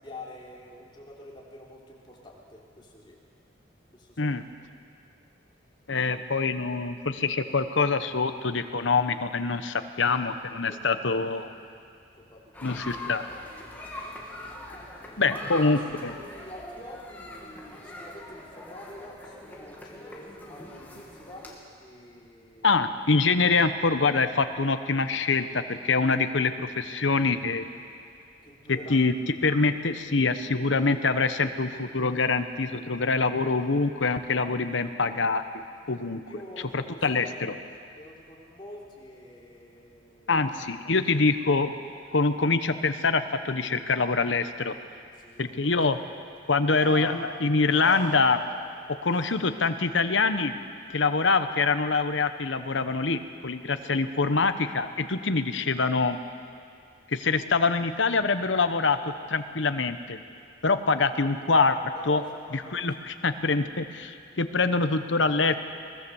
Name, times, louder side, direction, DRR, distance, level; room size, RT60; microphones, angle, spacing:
voice 1, 0.0-3.2 3.9-4.3 5.0-5.2 10.6-11.8 12.1-12.7 13.9-14.7 15.3-15.7 16.0-21.5 21.8-22.8 28.4-29.0 36.3-37.6 37.9-40.5 45.1-45.8 48.8-49.0 53.8-54.0 61.9-62.9, left 1 dB, 25° left, -3 dB, 3.7 m, -47 dB
voice 2, 5.9-11.5 12.6-13.3 15.2-16.1 22.6-27.6 28.7-29.1 29.4-35.6 35.9-36.2 36.7-37.5 40.3-41.7 42.1-44.7 45.4-46.0 46.5-48.4 49.0-50.5 50.9-56.2 57.1-60.2 60.6-61.8 62.1-62.2 62.5-65.7, left 4 dB, 75° left, 9 dB, 1.1 m, -25 dB
sound 1, 12.5-21.6, left 1 dB, 10° left, 2.5 m, -42 dB
sound 2, 40.7-40.8 41.1-41.4 42.1-42.3 46.7-50.0 50.8-51.7, equal, 70° right, 3.6 m, -41 dB
23.0 x 20.0 x 7.2 m, 2.3 s
head